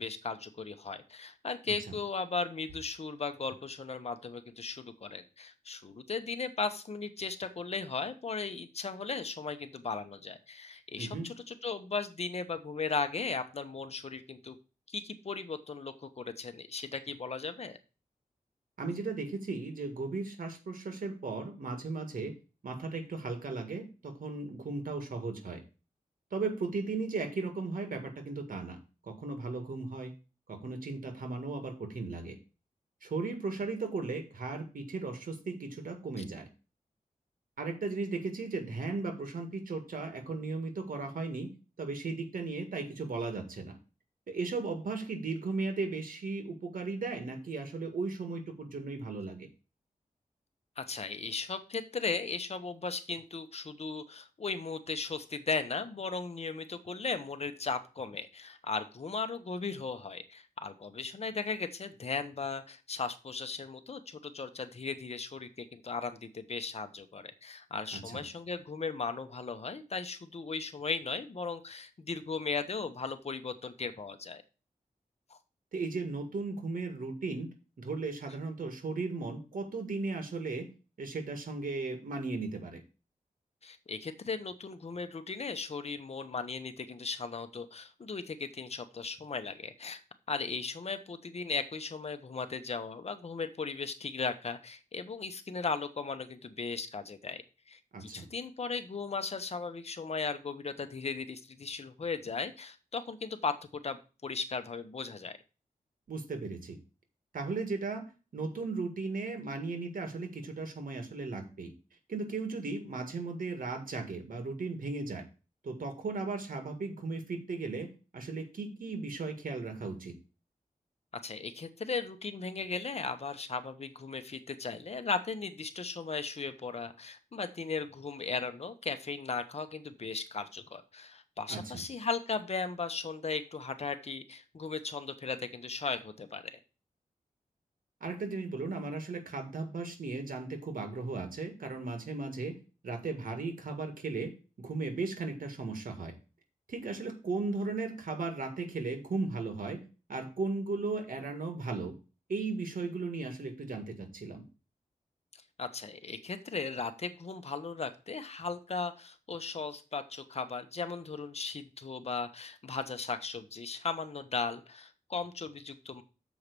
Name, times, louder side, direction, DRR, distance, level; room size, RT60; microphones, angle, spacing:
voice 1, 0.0-14.6 14.9-17.8 50.8-74.4 75.3-75.4 83.6-90.0 90.3-105.4 121.2-136.4 155.6-166.0, left 4 dB, 50° left, 10 dB, 0.9 m, -37 dB
voice 2, 11.0-11.3 18.8-22.3 22.6-25.6 26.3-28.8 29.0-30.1 30.5-32.4 33.0-36.5 37.6-41.5 41.8-43.8 44.3-49.5 67.9-68.2 75.7-77.5 77.8-80.7 81.0-82.8 97.9-98.3 106.1-106.8 107.3-111.7 112.1-115.2 115.6-120.1 131.5-131.8 138.0-142.6 142.8-144.3 144.6-146.1 146.7-149.8 150.1-151.9 152.3-154.4, right 3 dB, 80° right, 6 dB, 1.8 m, -36 dB
7.2 x 4.7 x 6.7 m, 0.33 s
wide cardioid pair, 130°, 14 cm